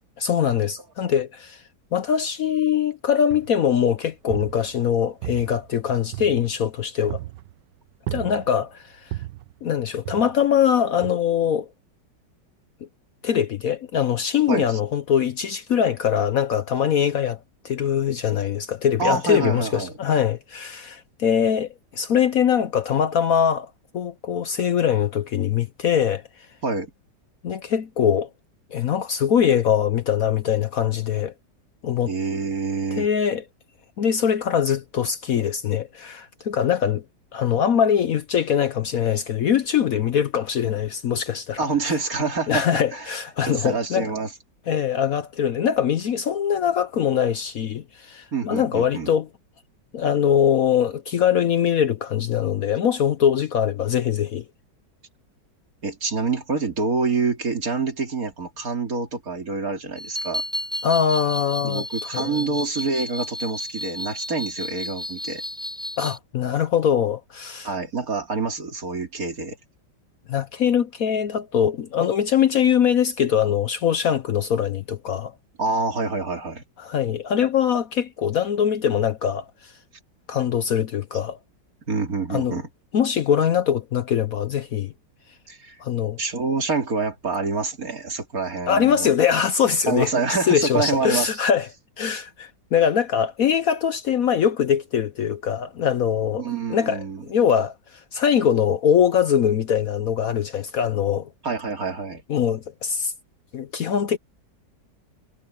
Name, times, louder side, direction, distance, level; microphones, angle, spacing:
voice 1, 0.2-1.6 1.9-7.2 8.1-9.2 9.6-11.7 13.2-17.4 17.6-26.2 27.4-28.3 28.7-31.3 31.8-32.1 32.9-33.4 34.0-37.0 37.3-41.6 42.5-44.1 44.7-49.3 49.9-54.4 60.8-61.8 62.1-62.4 66.0-67.7 70.3-75.3 76.8-79.7 80.3-81.4 82.3-82.6 82.9-84.9 85.8-86.2 88.7-90.1 90.5-91.7 92.0-101.3 102.3-103.1 103.5-104.2, left 8 dB, 60° left, 1.1 m, -22 dB
sound 1, 3.3-3.7 4.1-4.9 5.2-6.7 7.1-7.5 8.1-8.7 9.1-9.5 10.0-10.6 11.0-11.1, right 15 dB, 75° right, 1.3 m, -34 dB
voice 2, 14.5-14.8 19.0-19.9 26.6-26.9 32.1-33.1 41.6-42.7 42.9-43.1 43.4-44.3 48.3-49.1 55.8-60.4 61.6-65.4 67.6-69.6 75.6-76.6 81.9-82.7 85.5-85.8 86.2-89.1 89.9-91.3 96.4-97.3 101.4-102.2, right 4 dB, 50° right, 3.2 m, -26 dB
sound 2, 60.0-66.2, left 1 dB, ahead, 4.1 m, -32 dB
omnidirectional pair, 1.9 m